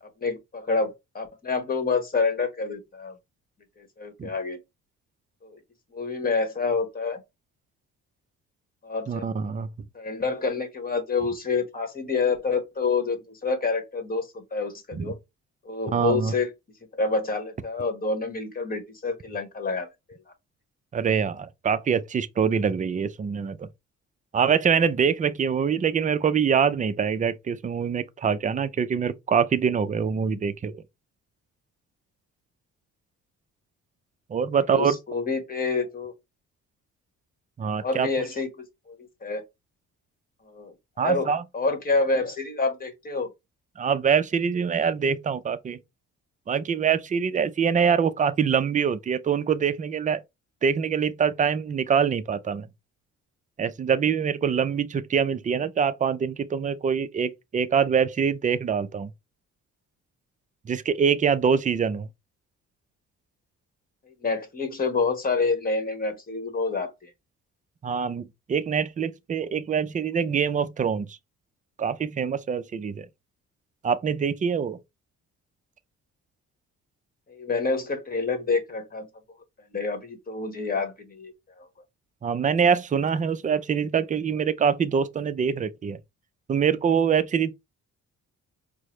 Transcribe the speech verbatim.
आपने पकड़ा अपने आप को बस सरेंडर कर देता है ब्रिटिशर के आगे। तो इस मूवी में ऐसा होता है। और जब हाँ सरेंडर करने के बाद जब उसे फांसी दिया जाता है तो जो दूसरा कैरेक्टर दोस्त होता है उसका जो, तो वो हाँ। उसे किसी तरह बचा लेता है और दोनों मिलकर ब्रिटिशर की लंका लगा देते हैं। अरे यार, काफी अच्छी स्टोरी लग रही है ये सुनने में तो। हाँ वैसे मैंने देख रखी है मूवी, लेकिन मेरे को अभी याद नहीं था एग्जैक्टली उस मूवी में था क्या ना, क्योंकि मेरे को काफी दिन हो गए वो मूवी देखे हुए। और और बताओ और। उस मूवी पे जो हाँ और क्या भी पूछ। ऐसे ही कुछ मूवीज है। हाँ, हाँ खैर साहब। और क्या वेब सीरीज आप देखते हो? हाँ वेब सीरीज भी मैं यार देखता हूँ काफी। बाकी वेब सीरीज ऐसी है ना यार, वो काफी लंबी होती है तो उनको देखने के लिए देखने के लिए इतना टाइम निकाल नहीं पाता मैं। ऐसे जब भी मेरे को लंबी छुट्टियां मिलती है ना चार पांच दिन की, तो मैं कोई एक एक आध वेब सीरीज देख डालता हूँ जिसके एक या दो सीजन हो। नेटफ्लिक्स पे बहुत सारे नए नए वेब सीरीज रोज आते हैं। हाँ। एक नेटफ्लिक्स पे एक वेब सीरीज है गेम ऑफ थ्रोन्स, काफी फेमस वेब सीरीज है। आपने देखी है वो? नहीं, मैंने उसका ट्रेलर देख रखा था बहुत पहले, अभी तो मुझे याद भी नहीं है क्या होगा। हाँ मैंने यार सुना है उस वेब सीरीज का, क्योंकि मेरे काफी दोस्तों ने देख रखी है। तो मेरे को वो वेब सीरीज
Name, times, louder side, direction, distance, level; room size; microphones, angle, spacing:
voice 1, 0.2-3.1 3.8-4.6 5.4-5.6 5.9-7.2 8.8-9.2 9.9-15.2 15.6-16.5 17.0-19.9 34.7-36.1 37.8-39.4 40.5-40.7 41.0-43.3 64.2-67.1 77.3-79.1 79.7-81.3 81.6-81.7, left 4 dB, 30° left, 1.2 m, -28 dB
voice 2, 9.1-9.7 14.9-15.1 15.9-16.3 20.9-23.7 24.3-30.8 34.3-35.0 37.6-38.1 41.0-41.4 43.8-45.8 46.5-50.2 50.6-52.7 53.6-59.1 60.7-62.1 67.8-71.2 71.8-73.1 73.8-74.8 82.2-86.0 86.5-87.5, right 7 dB, 25° right, 0.4 m, -24 dB
4.6 x 2.1 x 3.0 m
cardioid pair, 90°, 30 cm